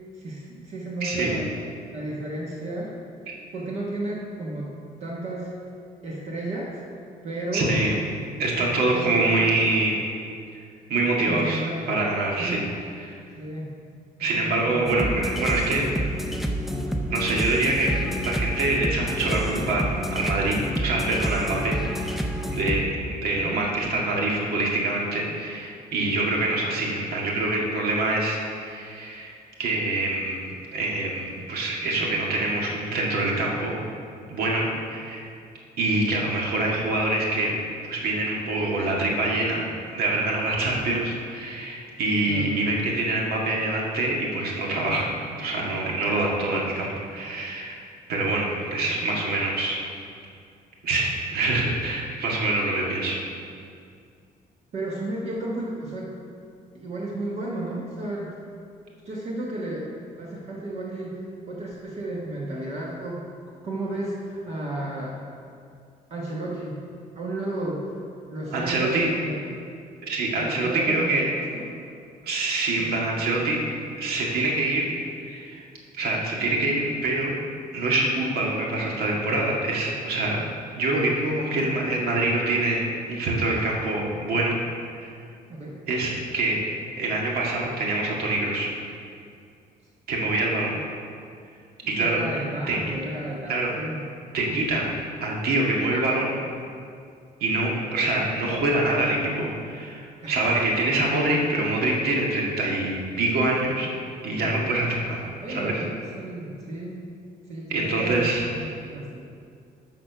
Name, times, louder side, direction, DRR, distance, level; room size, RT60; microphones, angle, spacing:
voice 1, 0.1-1.5 1.9-3.0 3.5-4.7 5.0-5.5 6.0-6.8 7.2-7.7 8.9-9.4 11.3-11.9 12.4-12.6 13.4-13.7 14.3-14.8 23.4-23.6 42.3-42.6 54.7-56.2 56.7-58.4 59.0-59.9 60.2-63.2 63.6-65.2 66.1-66.8 67.1-67.9 68.3-69.4 70.3-71.7 72.8-72.9 81.4-81.5 85.5-85.8 91.8-94.0 100.2-100.6 104.6-104.7 105.4-107.0 107.5-108.3 108.8-109.2, right 1 dB, 40° right, -4 dB, 1.2 m, -33 dB
voice 2, 1.0-1.4 3.3-3.4 7.5-8.0 8.4-10.0 10.9-11.6 11.9-12.6 13.0-13.1 14.2-16.2 17.1-29.3 29.6-33.7 34.3-35.3 35.8-37.6 37.8-39.6 39.9-47.8 48.1-49.9 50.8-53.2 68.5-69.1 70.1-71.3 72.2-73.6 74.0-74.9 75.3-75.6 76.0-77.3 77.7-80.4 80.8-84.6 85.0-85.1 85.9-86.6 87.0-88.7 90.1-90.8 91.9-92.2 92.7-92.8 93.5-93.7 94.3-94.9 95.2-96.4 97.4-103.9 104.2-105.8 107.7-108.6, right 2 dB, 70° right, -2 dB, 1.9 m, -25 dB
sound 1, 14.9-22.8, equal, ahead, 0.5 m, -28 dB
13.5 x 4.6 x 5.7 m, 2.3 s
cardioid pair, 175°, 16 cm